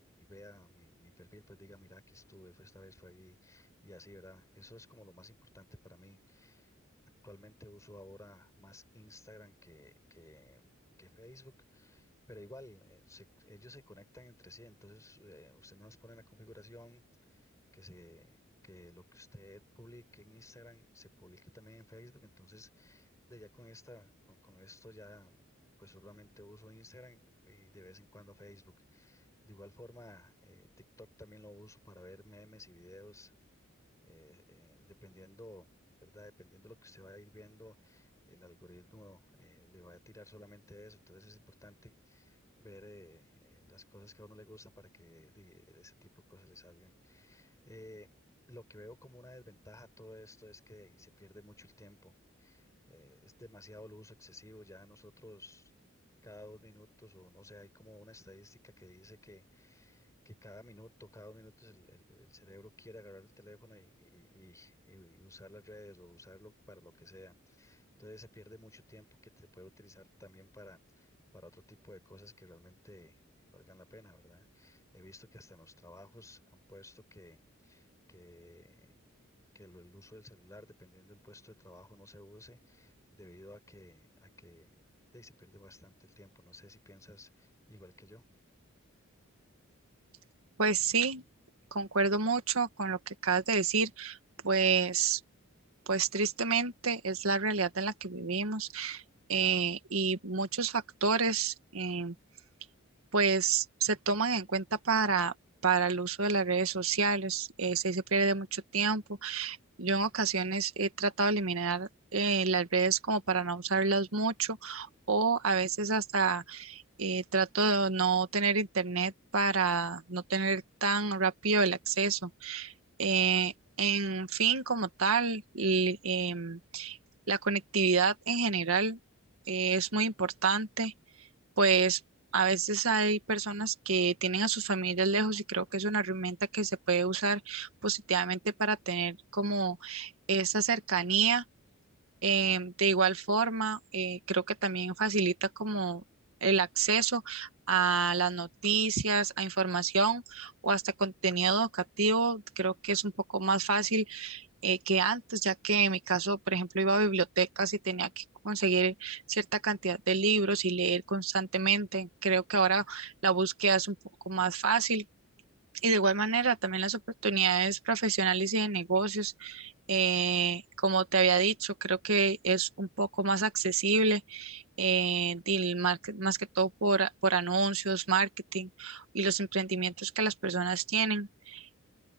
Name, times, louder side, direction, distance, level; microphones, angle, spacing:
voice 1, 0.0-6.7 7.2-10.7 11.0-17.0 17.3-25.5 25.8-33.3 34.0-35.7 36.0-48.1 48.5-55.7 56.2-73.2 73.5-79.0 79.5-84.8 85.1-88.2, left 1 dB, 15° left, 7.5 m, -55 dB
voice 2, 90.6-91.2 91.7-94.2 94.4-95.2 95.9-99.0 99.3-102.1 103.1-105.3 105.6-122.7 123.0-127.0 127.3-129.0 129.5-130.9 131.6-132.0 132.3-141.4 142.2-146.0 146.4-163.9 164.2-165.0 165.8-181.9, right 4 dB, 80° right, 1.8 m, -29 dB
head